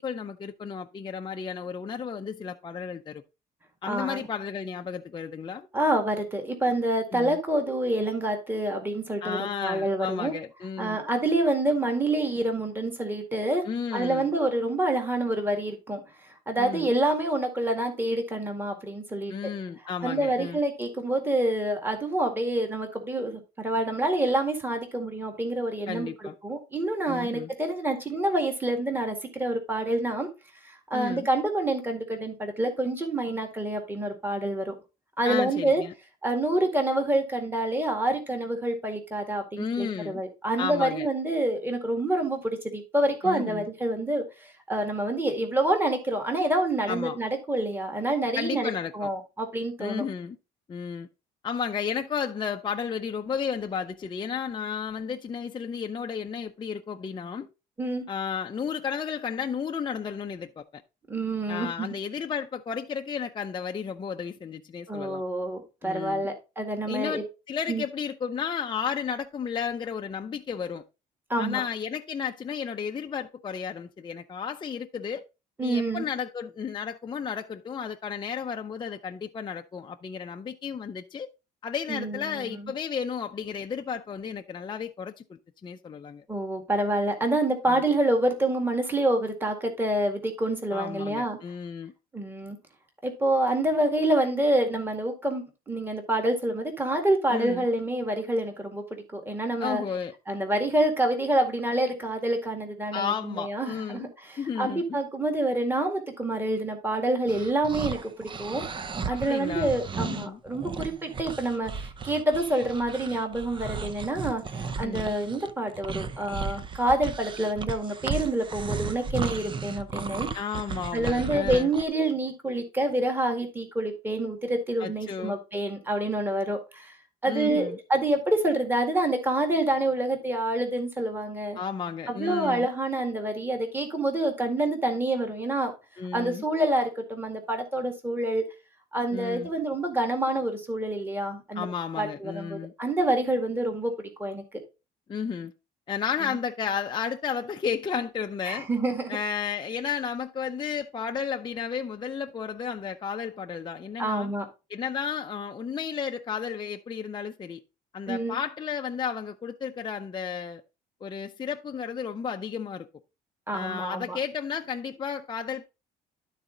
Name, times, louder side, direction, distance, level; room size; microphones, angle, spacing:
voice 1, 0.0-3.2 3.8-5.7 7.1-7.4 9.2-11.0 13.6-14.3 16.6-16.9 19.3-20.6 25.9-26.3 27.1-27.5 30.9-31.3 35.2-35.9 39.6-40.2 40.6-41.1 43.2-43.7 46.9-47.2 48.4-49.1 49.8-50.4 50.7-51.1 51.4-57.5 58.1-60.8 61.5-65.2 65.8-66.3 66.8-70.8 71.4-75.2 75.6-81.3 81.6-86.2 87.7-87.8 90.7-91.9 97.3-97.7 99.6-100.1 102.9-104.1 104.4-105.0 109.1-109.7 110.0-110.4 114.8-115.1 120.3-121.7 124.8-125.4 127.3-127.8 131.5-132.7 136.0-136.4 139.1-139.5 141.5-142.7 145.1-145.5 145.9-148.7 149.1-154.3 154.7-157.6 157.9-160.6 161.0-162.9 163.5-165.7, left 7 dB, 30° left, 0.6 m, -33 dB
voice 2, 3.9-4.2 5.7-10.3 10.8-13.6 13.9-16.0 16.5-19.3 20.0-30.3 30.6-34.8 35.2-35.8 36.2-50.0 57.8-58.1 61.1-61.9 64.9-67.2 67.7-67.8 71.3-71.6 75.6-76.0 81.9-82.7 86.3-91.4 92.1-92.6 93.0-98.8 99.1-99.8 100.3-108.7 109.0-120.3 120.9-126.9 127.2-131.6 132.1-135.7 136.1-138.5 138.9-141.7 142.0-143.9 144.2-144.4 146.2-146.3 148.5-149.2 154.0-154.5 158.1-158.4 163.5-164.2, right 1 dB, 10° right, 1.9 m, -27 dB
sound 1, 107.3-121.8, right 5 dB, 30° right, 0.6 m, -35 dB
12.0 x 4.1 x 3.8 m
cardioid pair, 110°, 17 cm